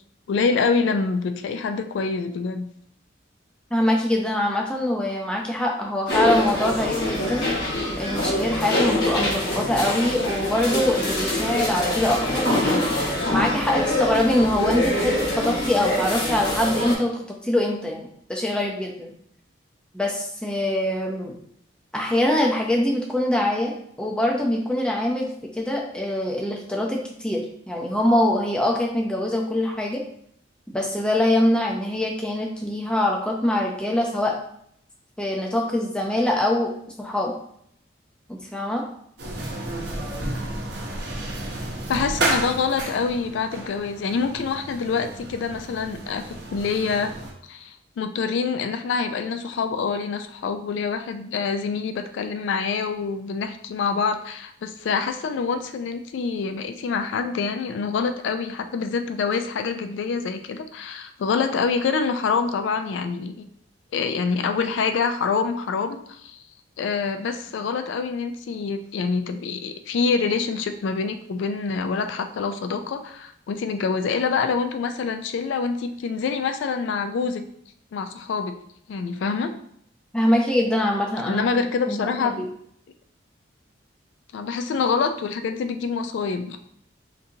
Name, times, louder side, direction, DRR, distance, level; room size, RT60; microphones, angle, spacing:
voice 1, 0.3-2.6 41.9-47.1 47.5-63.5 63.9-66.4 66.8-77.4 77.9-78.5 78.9-79.5 81.3-82.5 84.3-86.6, left 5 dB, 75° left, 8 dB, 0.3 m, -26 dB
voice 2, 3.7-7.4 8.0-12.8 13.3-19.1 19.9-21.3 21.9-25.3 25.5-30.0 30.7-34.3 35.2-36.7 37.0-37.4 38.3-38.8 80.1-81.5 81.9-82.1, left 1 dB, 5° left, -1 dB, 0.4 m, -23 dB
sound 1, 6.1-16.9, left 1 dB, 60° left, 1.0 m, -24 dB
sound 2, 39.2-47.3, right 2 dB, 55° right, 0.7 m, -32 dB
3.6 x 2.7 x 2.7 m, 0.69 s
head